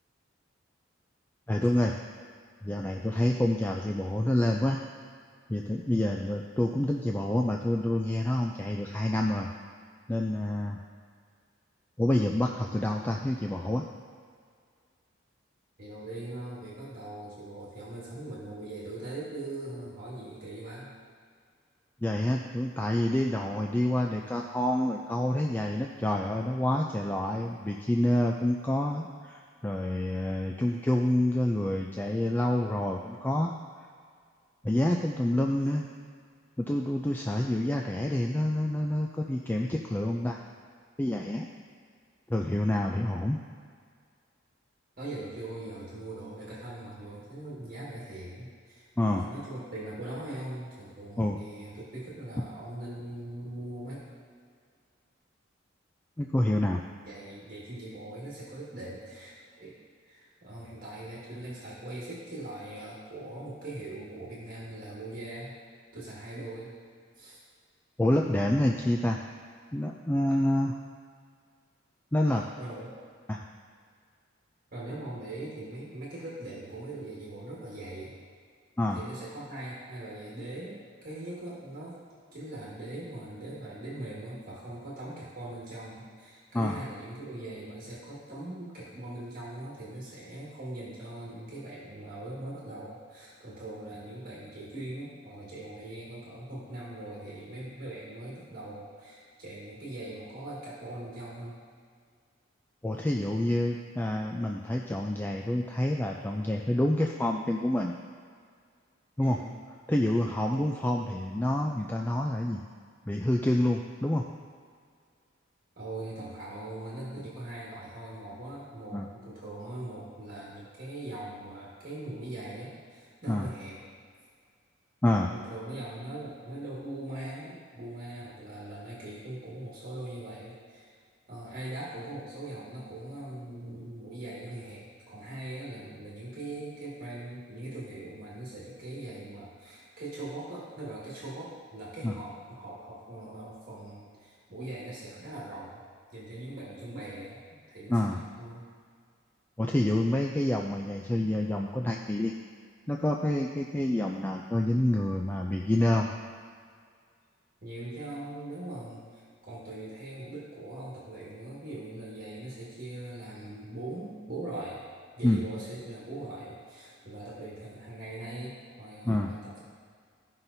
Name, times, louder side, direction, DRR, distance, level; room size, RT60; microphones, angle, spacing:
voice 1, 1.5-2.0 2.6-4.8 5.5-9.5 10.1-10.8 12.0-13.8 22.0-33.5 34.6-35.9 36.6-40.4 41.0-41.5 42.3-43.4 49.0-49.2 51.2-51.4 56.2-56.8 68.0-69.2 69.7-70.7 72.1-72.4 73.3-73.4 78.8-79.0 86.5-86.8 102.8-108.0 109.2-109.4 109.9-112.6 113.1-114.3 118.9-119.1 123.3-123.5 125.0-125.3 142.0-142.1 147.9-148.2 149.6-152.3 152.9-156.1 165.2-165.4 169.0-169.3, left 1 dB, 10° left, 0 dB, 0.3 m, -27 dB
voice 2, 15.8-20.9 45.0-54.0 57.0-59.7 60.0-65.5 65.9-66.7 67.1-67.4 72.3-72.9 74.7-78.1 78.9-82.0 82.3-101.6 109.2-109.5 115.7-123.8 125.3-130.9 131.3-145.8 146.1-147.4 147.7-148.6 157.6-164.8 165.1-169.7, right 1 dB, 45° right, -7 dB, 1.7 m, -41 dB
15.0 x 5.6 x 2.7 m, 2.1 s
head